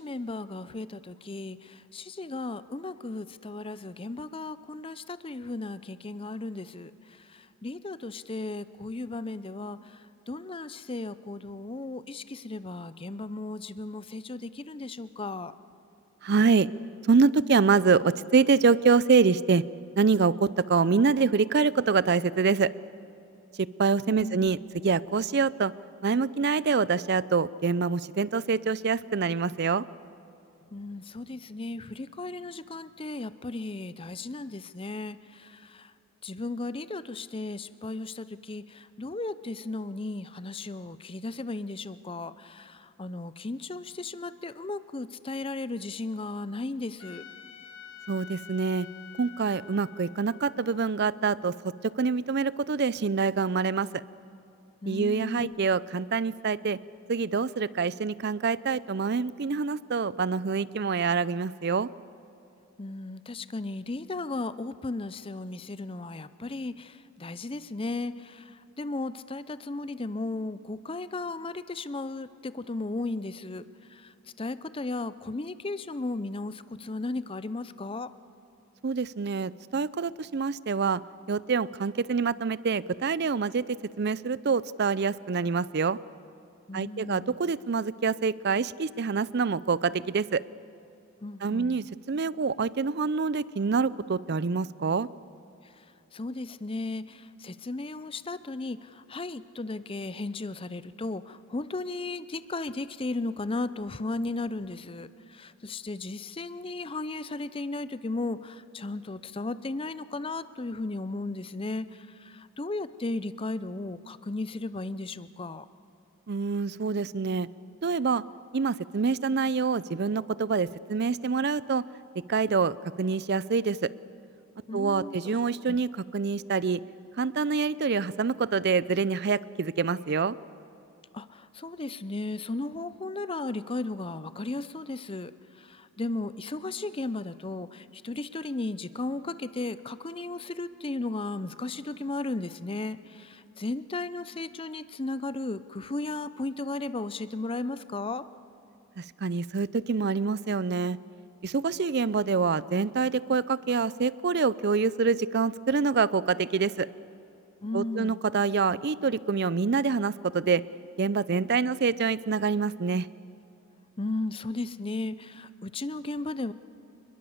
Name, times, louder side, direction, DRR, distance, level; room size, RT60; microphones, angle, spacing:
voice 1, 0.0-15.5 24.1-24.5 30.7-35.9 36.2-47.2 54.8-55.6 62.8-78.1 86.7-87.4 91.2-91.9 95.8-95.9 96.1-115.7 124.7-125.3 125.7-125.8 131.1-148.3 157.6-158.2 164.0-166.5, left 2 dB, 25° left, 15 dB, 0.6 m, -35 dB
voice 2, 16.2-16.7 17.1-19.6 20.0-22.7 23.8-24.6 24.8-25.7 26.0-29.8 48.1-48.9 49.2-51.5 51.8-53.9 54.9-56.8 57.1-61.9 78.8-81.0 81.3-86.0 86.7-90.4 91.4-95.1 116.3-117.5 117.8-118.2 118.5-121.8 122.3-123.9 124.7-126.8 127.2-130.3 149.0-151.0 151.4-156.9 157.7-160.6 161.0-163.1, right 5 dB, 50° right, 19 dB, 0.5 m, -26 dB
Trumpet, 47.0-52.2, left 8 dB, 55° left, 1.3 m, -49 dB
27.5 x 21.5 x 7.1 m, 2.8 s
head